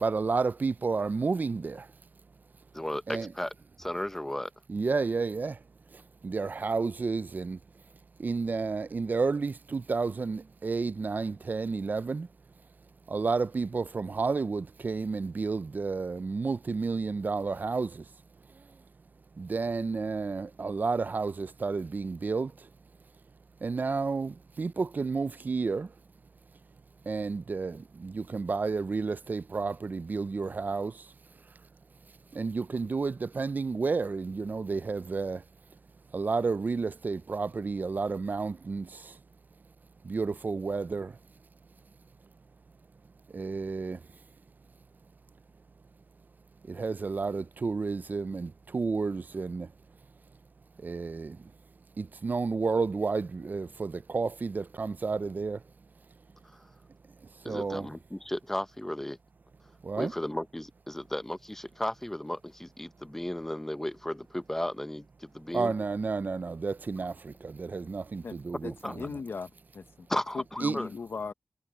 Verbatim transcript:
but a lot of people are moving there. Is it one of the and, expat centers or what? Yeah, yeah, yeah. Their houses, and in the in the early two thousand eight, nine, ten, eleven, a lot of people from Hollywood came and built uh, multi-million dollar houses. Then uh, a lot of houses started being built, and now people can move here, and uh, you can buy a real estate property, build your house, and you can do it depending where. And you know, they have uh, a lot of real estate property, a lot of mountains, beautiful weather. Uh, it has a lot of tourism and tours, and uh, it's known worldwide uh, for the coffee that comes out of there. So, is it that monkey shit coffee where they what? wait for the monkeys? Is it that monkey shit coffee where the monkeys eat the bean and then they wait for it to poop out and then you get the bean? Oh, no, no, no, no. That's in Africa. That has nothing to do with India. It's in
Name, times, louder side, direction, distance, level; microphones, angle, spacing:
voice 1, 0.0-1.9 3.1-3.3 4.7-5.6 5.9-7.6 8.2-12.3 13.1-18.1 18.5-18.7 19.4-22.7 23.6-25.9 27.0-31.1 32.3-35.4 36.1-39.2 40.0-41.2 43.3-44.0 46.6-49.7 50.8-51.5 52.0-55.6 57.4-57.9 59.8-60.1 65.5-69.0 70.6-70.8, right 4 dB, 50° right, 0.4 m, -31 dB
voice 2, 2.7-4.5 56.5-56.6 57.4-59.2 60.0-65.7 68.8-68.9 70.1-70.9, left 1 dB, 10° left, 0.9 m, -35 dB
voice 3, 68.2-71.3, left 4 dB, 75° left, 1.0 m, -39 dB
wide cardioid pair, 75°, 4 cm